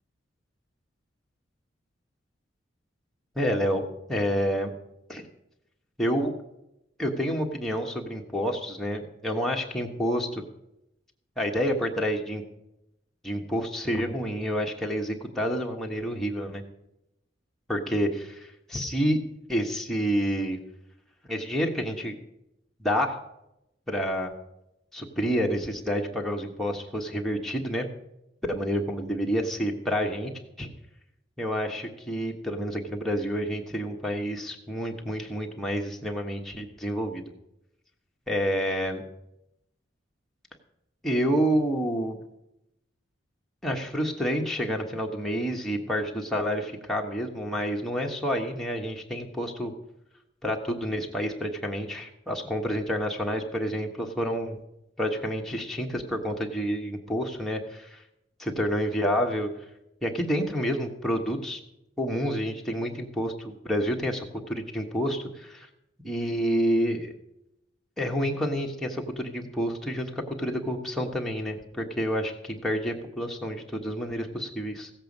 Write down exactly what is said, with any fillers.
É, Léo, é, eu, eu tenho uma opinião sobre impostos, né? Eu não acho que imposto, a ideia por trás de, im- de imposto seja ruim, eu acho que ela é executada de uma maneira horrível, né? Porque se esse, esse dinheiro que a gente dá para suprir a necessidade de pagar os impostos fosse revertido, né? Da maneira como ele deveria ser para a gente, eu acho que, pelo menos aqui no Brasil, a gente seria um país muito, muito, muito mais extremamente desenvolvido. Eu acho frustrante chegar no final do mês e parte do salário ficar mesmo, mas não é só aí, né? A gente tem imposto para tudo nesse país praticamente. As compras internacionais, por exemplo, foram praticamente extintas por conta de imposto, né? Se tornou inviável. E aqui dentro mesmo, produtos comuns, a gente tem muito imposto. O Brasil tem essa cultura de imposto e é ruim quando a gente tem essa cultura de imposto junto com a cultura da corrupção também, né? Porque eu acho que quem perde é a população de todas as maneiras possíveis.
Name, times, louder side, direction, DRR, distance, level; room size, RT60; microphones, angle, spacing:
voice 1, 3.3-3.8 4.1-4.7 5.1-5.2 6.0-6.3 7.0-10.4 11.4-12.4 13.2-16.6 17.7-19.2 19.5-20.6 21.3-22.1 22.8-23.2 23.9-24.3 24.9-27.9 28.5-30.3 30.6-30.7 31.4-37.2 38.3-39.0 41.0-42.2 43.6-49.7 50.4-54.6 55.0-58.0 58.4-59.5 60.0-61.6 62.0-65.7 66.0-67.1 68.0-74.9, equal, ahead, 0 dB, 1.4 m, -29 dB
16.0 x 8.0 x 5.3 m, 0.86 s
head